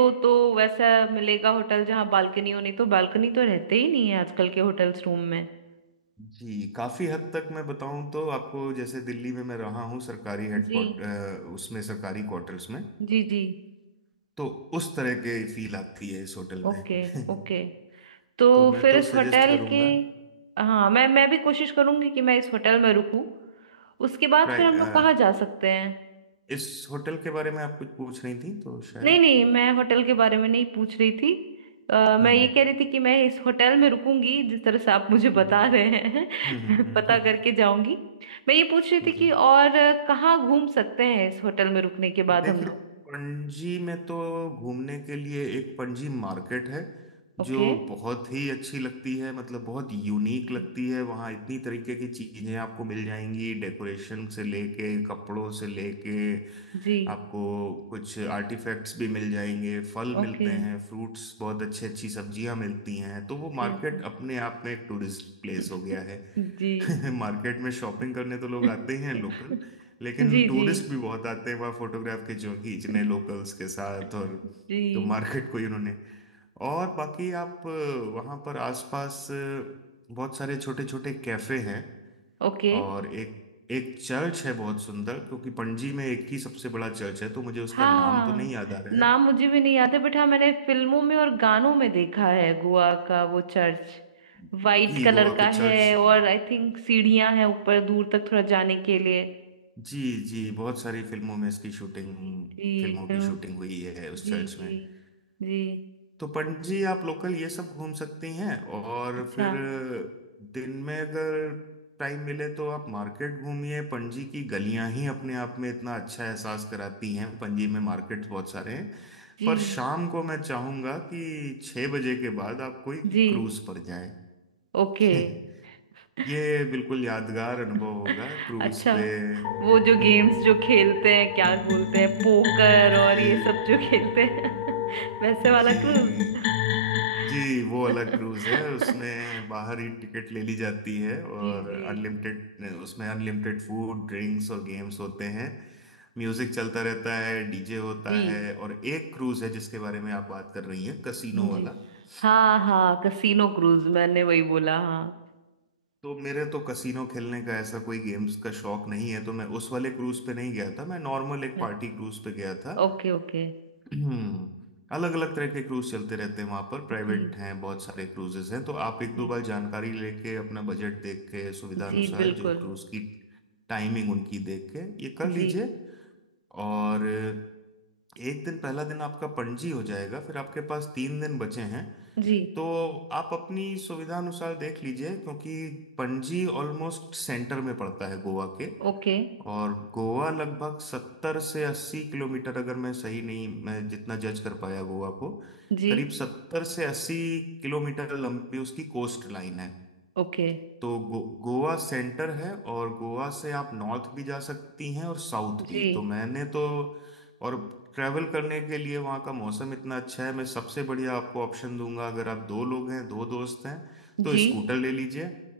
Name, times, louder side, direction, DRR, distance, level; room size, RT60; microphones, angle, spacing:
voice 1, 0.0-5.5 10.7-11.0 13.0-13.5 16.6-17.2 17.5-17.7 18.4-20.0 20.6-23.3 24.0-25.9 29.0-31.4 31.9-42.7 47.6-47.8 50.6-50.7 56.8-57.1 60.1-60.7 63.6-63.8 66.4-66.9 68.6-68.7 70.2-70.8 74.7-75.1 82.4-82.8 87.7-88.5 88.9-94.0 94.5-99.3 102.6-103.3 104.2-104.8 105.4-105.8 109.4-109.6 119.4-119.7 123.0-123.4 124.7-125.3 126.2-126.3 128.1-129.1 129.6-134.5 134.9-136.5 137.1-137.3 137.9-138.0 138.4-138.9 139.2-139.4 141.4-142.0 148.1-148.4 151.3-151.7 152.2-155.1 161.6-161.7 162.8-163.5 167.1-167.3 169.2-169.3 171.9-172.7 175.4-175.5 182.2-182.5 188.8-189.3 195.7-196.0 200.2-200.6 205.7-206.0 214.2-214.5, right 8 dB, 60° right, 14 dB, 0.5 m, -22 dB
voice 2, 6.2-12.9 14.4-17.4 18.6-20.0 24.5-25.1 26.5-29.1 32.2-32.5 35.3-35.6 36.4-37.2 39.0-39.3 42.3-42.8 43.1-46.9 47.4-74.4 74.9-76.2 76.6-79.7 80.1-81.9 82.7-83.3 83.7-89.1 94.4-94.5 94.9-96.1 99.8-102.5 102.8-104.7 106.2-110.1 110.4-111.6 112.0-124.1 125.1-125.3 126.2-129.5 130.0-130.3 132.8-133.5 135.6-136.3 137.2-151.8 152.1-152.2 156.0-162.8 163.9-164.5 164.9-173.1 173.7-176.0 176.5-177.4 178.2-181.9 182.6-188.8 189.4-199.7 200.8-207.7 207.9-215.4, equal, 5° right, 7 dB, 1.0 m, -32 dB
sound 1, 129.4-137.5, left 13 dB, 30° left, 0.7 m, -28 dB
14.0 x 7.4 x 8.0 m, 1.1 s
figure-of-eight pair, 125°, 4 cm